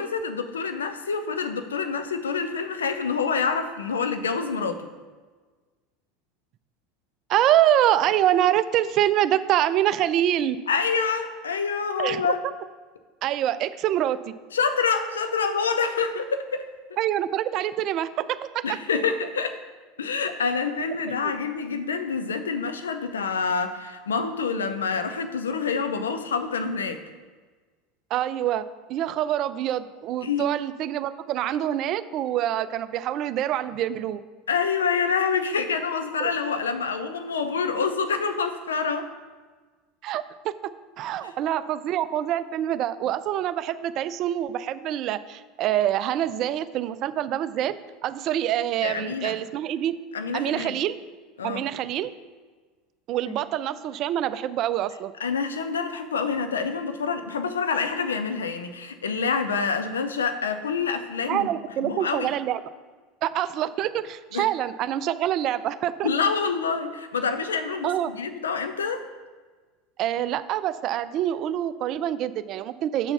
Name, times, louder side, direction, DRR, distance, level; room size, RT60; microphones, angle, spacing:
voice 1, 0.0-4.9 10.7-12.4 14.5-16.6 18.6-19.6 20.0-27.0 30.2-30.4 34.5-39.1 41.2-41.3 48.8-49.4 50.1-50.8 51.4-51.6 55.2-61.5 61.8-62.3 64.3-64.5 66.0-69.1, left 5 dB, 85° left, 9 dB, 0.5 m, -27 dB
voice 2, 7.3-10.6 12.0-12.2 13.2-14.3 17.0-18.1 18.4-18.5 28.1-34.2 36.2-36.3 40.0-40.5 41.0-47.7 48.0-49.9 50.3-51.0 51.4-52.1 53.1-55.1 61.3-62.6 63.2-66.1 67.8-68.1 70.0-73.1, right 12 dB, 50° right, 14 dB, 0.4 m, -25 dB
6.9 x 4.5 x 5.6 m, 1.4 s
hypercardioid pair, 80°, 0 cm